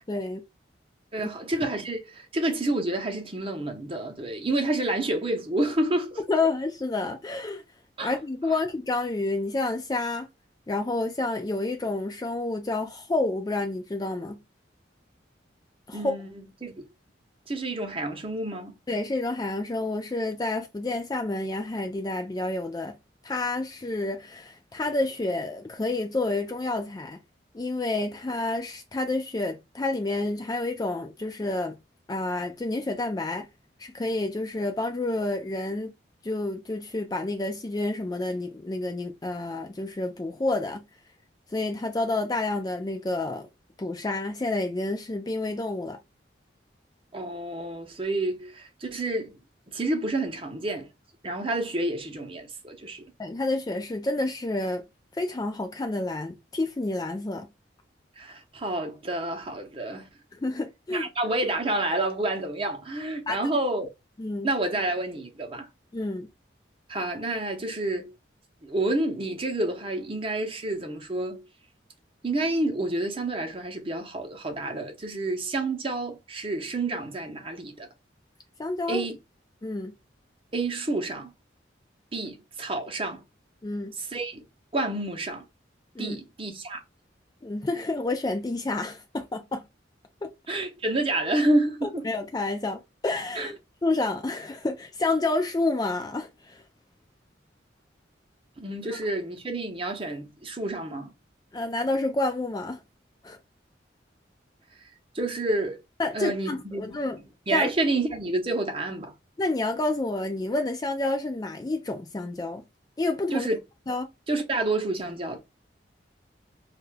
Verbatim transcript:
对。对，好，这个还是这个其实我觉得还是挺冷门的，对，因为他是蓝血贵族。是的，而且不光是章鱼，你像虾，然后像有一种生物叫后，我不知道你知道吗？后，嗯，这个这是一种海洋生物吗？对，是一种海洋生物，是在福建厦门沿海地带比较有的。它是它的血可以作为中药材，因为它是它的血，它里面含有一种就是啊、就凝血蛋白，是可以就是帮助人就就去把那个细菌什么的凝那个凝呃就是捕获的，所以它遭到了大量的那个捕杀，现在已经是濒危动物了。哦，所以就是其实不是很常见，然后它的血也是这种颜色，就是对，它的血是真的是非常好看的蓝，蒂芙尼蓝色。好的好的，那那我也答上来了，不管怎么样，啊，对，然后嗯那我再来问你一个吧。嗯好，那就是我问你这个的话，应该是怎么说？应该我觉得相对来说还是比较好的好答的，就是香蕉是生长在哪里的香蕉，？A 嗯 A 树上，B 草上嗯，C 灌木上嗯，D 地下。嗯，我选地下，真的假的？没有开玩笑，树上，香蕉树嘛，嗯，就是你确定你要选树上吗？呃，难道是灌木吗？就是那这呃，你你样子我就这样，你来确定一下你的最后答案吧。那你要告诉我，你问的香蕉是哪一种香蕉？因为不同的香就是蕉，就是大多数香蕉，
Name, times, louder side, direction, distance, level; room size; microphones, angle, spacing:
voice 1, 0.1-0.4 6.3-7.6 8.0-10.3 10.7-14.4 15.9-16.1 18.9-23.0 23.2-27.2 27.5-31.8 32.1-33.5 33.8-35.9 36.2-40.8 41.5-43.5 43.8-46.0 53.2-54.8 55.2-57.5 60.4-61.1 63.3-63.4 64.2-64.5 65.9-66.3 78.6-79.0 79.6-79.9 83.6-83.9 86.0-86.2 87.4-89.6 90.2-90.3 91.8-93.5 93.8-96.6 101.5-102.8 103.2-103.4 106.0-107.2 107.5-107.7 109.4-112.6 113.0-113.5 113.9-114.1, left 2 dB, 20° left, 0.3 m, -29 dB
voice 2, 1.1-6.2 8.0-8.1 8.5-8.6 15.9-16.8 17.5-18.8 47.1-49.4 49.7-50.9 51.2-53.0 58.2-60.1 60.9-63.9 64.4-65.7 66.9-68.1 68.6-71.4 72.2-77.9 78.9-79.2 80.5-81.3 82.1-83.2 84.0-84.4 84.7-85.5 86.0-86.8 90.5-92.1 93.3-93.6 98.6-101.1 105.1-105.8 106.1-106.9 107.5-109.1 113.3-113.6 114.3-115.4, right 2 dB, 30° right, 0.7 m, -29 dB
2.6 x 2.3 x 3.2 m
head